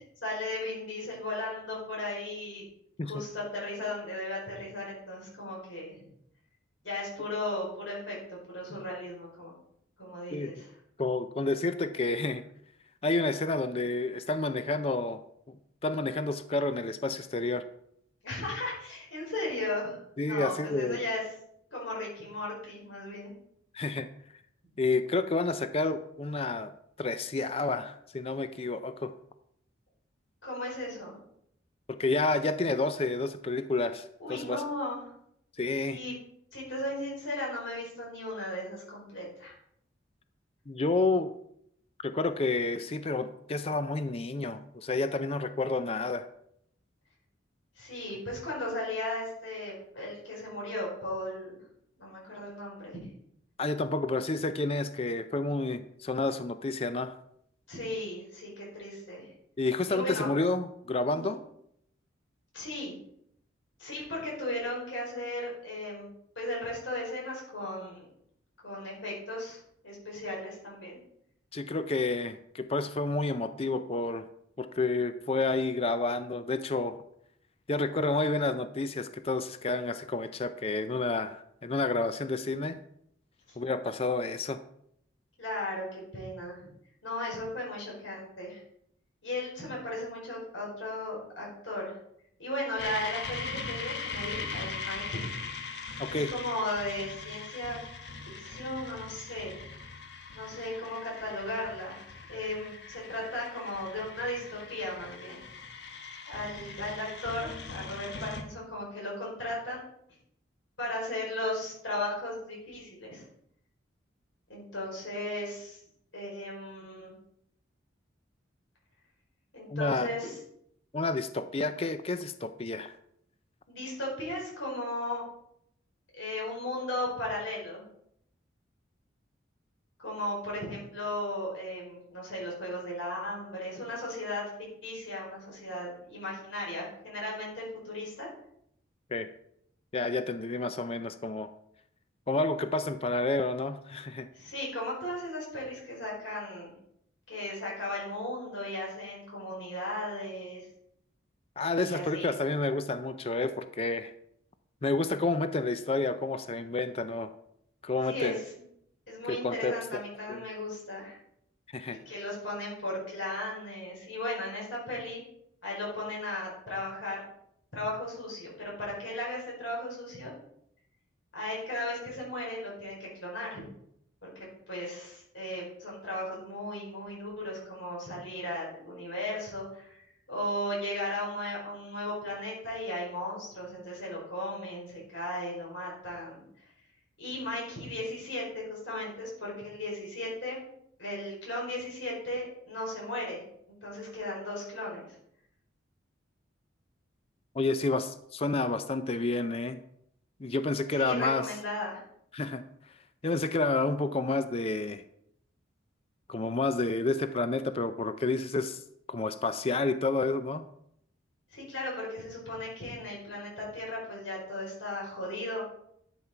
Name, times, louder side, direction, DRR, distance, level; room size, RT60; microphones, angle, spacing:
voice 1, 0.2-2.6 3.1-5.9 6.8-9.5 10.0-10.7 18.2-21.2 21.7-23.3 30.4-31.2 34.2-35.0 35.9-36.1 36.5-39.5 47.7-51.6 52.0-53.0 57.7-59.3 59.9-60.3 61.1-61.3 62.5-63.0 63.8-66.1 66.3-68.1 68.6-71.0 85.4-86.7 87.0-88.6 89.2-92.0 92.4-95.3 96.1-97.8 98.4-99.5 100.3-102.0 102.3-105.4 106.3-109.8 110.8-113.2 114.5-115.8 116.1-117.1 119.5-120.4 123.7-125.2 126.1-127.8 130.0-134.4 134.8-138.3 144.3-146.7 147.3-150.6 151.7-152.3 158.0-158.4 159.1-161.2 162.0-165.2 165.6-167.2 167.7-170.3 171.3-173.6 174.2-180.0 180.3-186.4 187.2-190.6 191.0-193.4 193.8-195.1 200.9-202.0 211.5-215.6, left 1 dB, 90° left, -3 dB, 4.9 m, -36 dB
voice 2, 11.0-12.4 13.0-15.2 15.5-15.6 15.8-17.6 20.2-21.0 23.7-24.1 24.8-26.7 27.0-29.1 31.9-34.6 35.6-36.0 40.7-41.3 42.0-46.3 53.6-57.2 59.6-61.4 71.5-74.3 74.6-77.0 77.7-82.8 83.6-84.6 96.0-96.3 119.7-120.1 120.9-123.0 139.1-139.3 139.9-141.5 142.3-144.3 151.6-154.1 154.8-157.3 157.8-158.4 159.3-160.0 160.3-160.4 161.7-162.0 197.6-199.8 200.4-201.5 202.3-202.6 203.2-205.0 206.3-208.8 209.1-210.6, left 3 dB, 30° left, 11 dB, 0.5 m, -30 dB
sound 1, 92.8-108.4, left 4 dB, 60° left, 1.2 m, -41 dB
12.0 x 7.2 x 4.5 m, 0.71 s
head